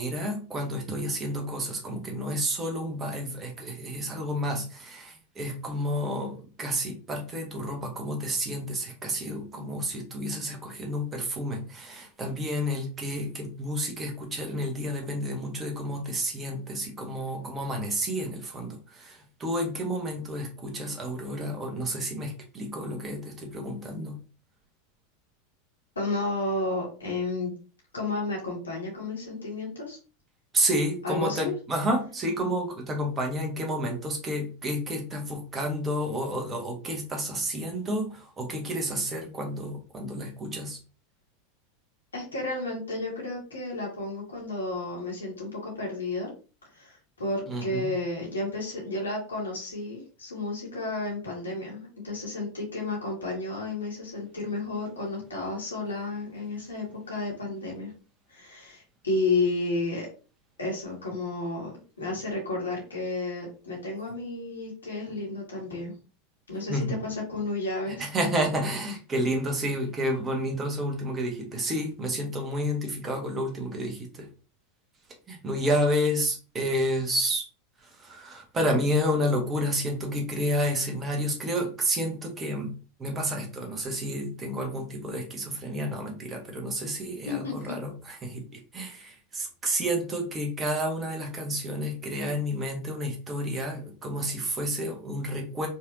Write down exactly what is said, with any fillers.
Mira, cuando estoy haciendo cosas, como que no es solo un vibe, es, es algo más. Es como casi parte de tu ropa, cómo te sientes, es casi como si estuvieses escogiendo un perfume. También el que, qué música escuchar en el día depende de mucho de cómo te sientes y cómo, cómo amanecí en el fondo. ¿Tú en qué momento escuchas Aurora? O no sé si me explico lo que te estoy preguntando. Como, em, cómo me acompaña con mis sentimientos, Sí, algo cómo te, así. ajá, sí, cómo te acompaña, en qué momentos, qué, qué, qué estás buscando o, o- o qué estás haciendo o qué quieres hacer cuando, cuando la escuchas. Es que realmente yo creo que la pongo cuando me siento un poco perdida, Ujú. porque yo empecé, yo la conocí su música en pandemia, entonces sentí que me acompañó y me hizo sentir mejor cuando estaba sola en esa época de pandemia. Y eso, como me hace recordar que me tengo a mí y que es lindo también. No sé si te pasa con Llaves. Qué lindo, sí, qué bonito eso último que dijiste. Sí, me siento muy identificado con lo último que dijiste. Nuyaves es, para mí es una locura, siento que crea escenarios, creo, siento que me pasa esto, no sé si tengo algún tipo de esquizofrenia, no, mentira, pero no sé si es algo raro. Siento que cada una de las canciones crea en mi mente una historia como si fuese un recuerdo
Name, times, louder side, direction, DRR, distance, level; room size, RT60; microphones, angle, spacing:
voice 1, 0.0-24.2 30.5-40.8 47.5-47.9 66.7-67.0 68.0-74.3 75.3-77.4 78.0-95.7, equal, 25° right, 2 dB, 1.5 m, -30 dB
voice 2, 26.0-27.5 27.9-30.0 31.0-31.5 42.1-46.3 46.8-57.9 58.3-60.1 60.6-61.7 62.0-65.9 66.5-68.1 87.3-87.8, left 2 dB, 80° left, -3 dB, 2.0 m, -32 dB
4.5 x 3.5 x 3.0 m, 0.36 s
figure-of-eight pair, 85°, 0 cm